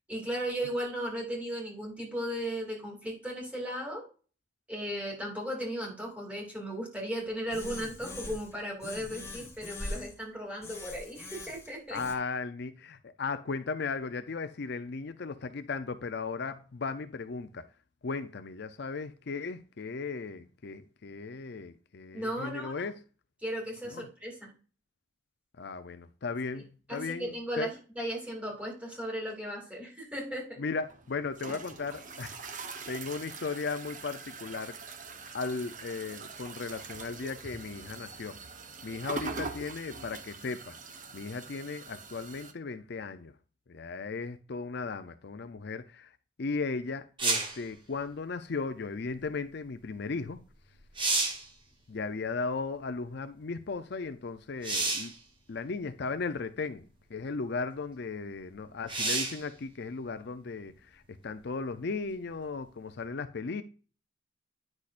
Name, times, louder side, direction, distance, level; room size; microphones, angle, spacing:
voice 1, 0.1-4.0 4.7-12.0 22.1-22.9 23.4-24.5 26.9-30.6, equal, 5° right, 2.7 m, -36 dB
sound 1, 7.5-8.5 8.8-10.2 10.6-12.1, left 2 dB, 15° left, 1.3 m, -42 dB
voice 2, 11.9-17.6 18.0-23.0 23.9-24.1 25.6-27.7 30.6-34.8 35.3-38.4 38.8-40.8 41.1-43.3 43.7-50.4 51.9-55.1 55.5-56.8 57.1-63.6, left 4 dB, 55° left, 0.5 m, -36 dB
sound 2, 30.8-42.5, right 4 dB, 40° right, 0.9 m, -43 dB
sound 3, 47.2-47.6 50.3-50.4 50.8-51.5 54.6-55.2 56.2-56.3 58.9-59.5 63.0-63.1, right 3 dB, 25° right, 1.4 m, -29 dB
9.8 x 6.3 x 2.5 m
head